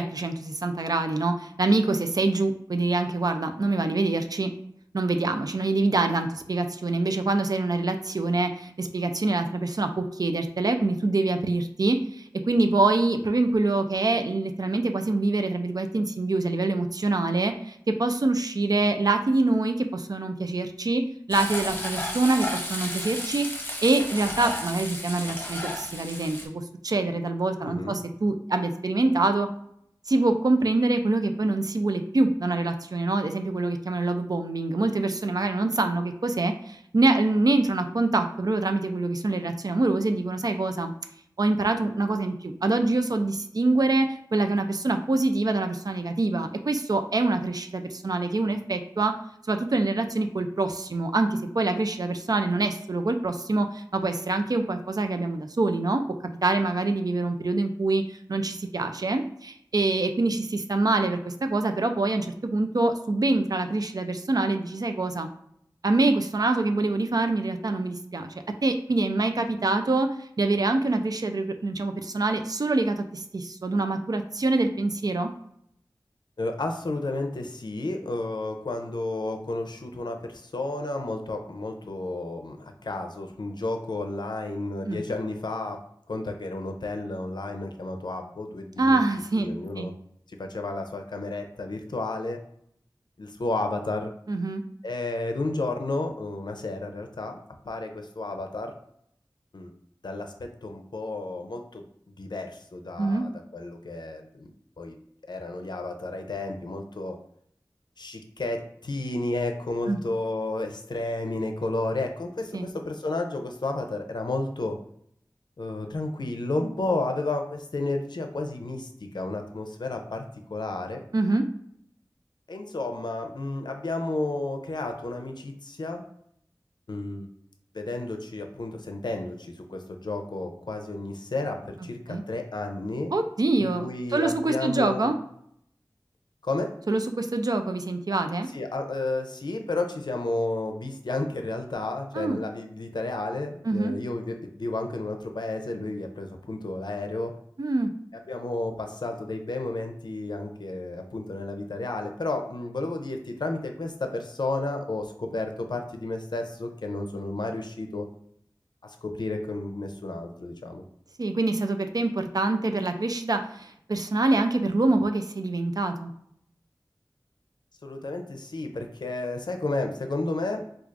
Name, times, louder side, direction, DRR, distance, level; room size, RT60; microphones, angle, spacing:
voice 1, 0.0-4.5 4.9-21.0 21.3-23.5 23.8-29.5 30.1-40.9 41.4-49.1 49.5-56.0 56.4-65.3 65.8-68.3 68.6-70.1 70.4-75.3 84.8-85.0 88.8-89.5 89.8-89.9 94.3-94.6 103.0-103.2 109.9-110.0 112.5-112.7 121.1-121.4 132.1-132.2 133.1-135.1 136.9-138.5 142.1-142.4 143.7-143.9 147.6-147.9 161.2-166.1, right 2 dB, 55° right, 7 dB, 0.4 m, -25 dB
Frying (food), 21.3-26.5, left 1 dB, 25° left, 0.8 m, -33 dB
voice 2, 27.6-27.9 76.4-85.8 86.1-89.0 89.3-89.9 90.3-92.4 93.2-94.1 94.8-97.4 97.6-98.7 99.5-99.7 100.0-101.8 102.2-104.5 104.8-105.0 105.3-107.2 108.0-114.8 115.6-120.2 120.5-121.0 122.5-126.0 126.9-127.3 127.7-133.1 133.6-135.1 136.4-136.7 138.5-147.3 148.3-158.1 158.8-160.8 167.8-170.6, left 2 dB, 75° left, 4 dB, 0.5 m, -32 dB
4.5 x 2.4 x 2.5 m, 0.71 s
wide cardioid pair, 60°, 8 cm